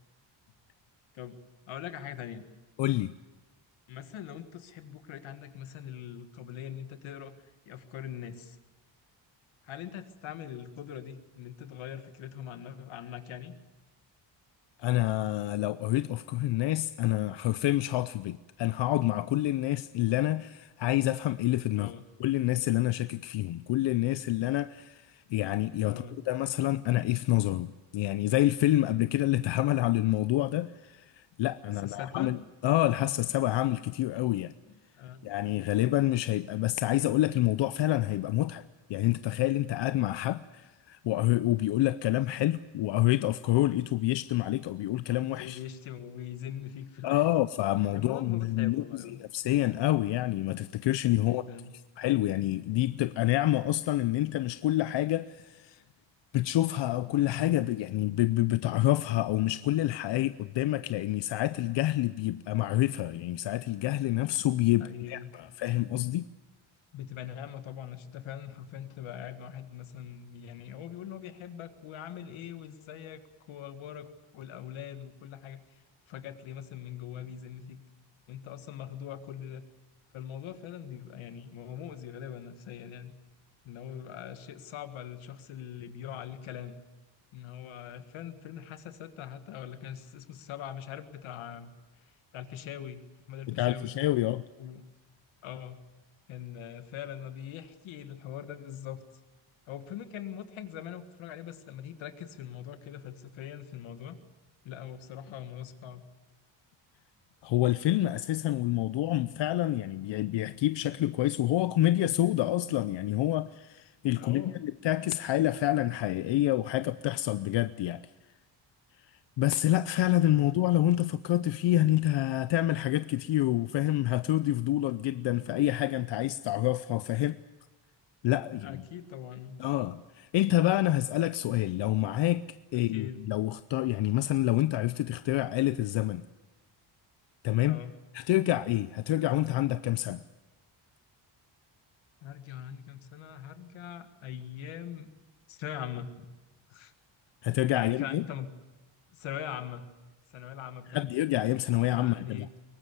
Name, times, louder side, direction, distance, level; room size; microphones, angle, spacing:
voice 1, 1.7-2.4 3.9-7.3 7.7-8.6 9.6-13.5 21.8-22.0 25.9-26.2 31.8-32.3 34.7-35.3 45.0-47.3 47.9-49.2 51.1-51.7 57.3-57.6 64.8-65.4 66.9-73.2 73.5-75.8 76.1-77.8 78.3-79.6 80.1-83.1 83.6-86.8 87.3-91.7 92.0-94.0 94.6-94.9 95.4-95.8 96.3-99.1 99.7-104.2 104.6-106.0 114.2-114.6 120.3-120.6 128.6-129.6 132.7-133.3 137.7-138.0 142.2-145.1 145.5-146.3 146.7-146.9 147.7-148.5 149.1-149.9 150.3-151.1 151.9-152.5, left 10 dB, 85° left, 1.8 m, -42 dB
voice 2, 2.8-3.1 14.8-21.9 22.2-32.4 32.6-34.5 35.2-45.6 47.0-51.4 52.0-55.8 56.3-66.3 93.5-94.4 107.4-118.1 119.4-127.4 128.2-128.8 129.6-132.4 132.7-136.2 137.4-137.8 138.1-140.2 147.4-148.2 150.9-152.5, left 15 dB, 65° left, 0.7 m, -27 dB
22.5 x 18.5 x 8.2 m
cardioid pair, 105°, 46 cm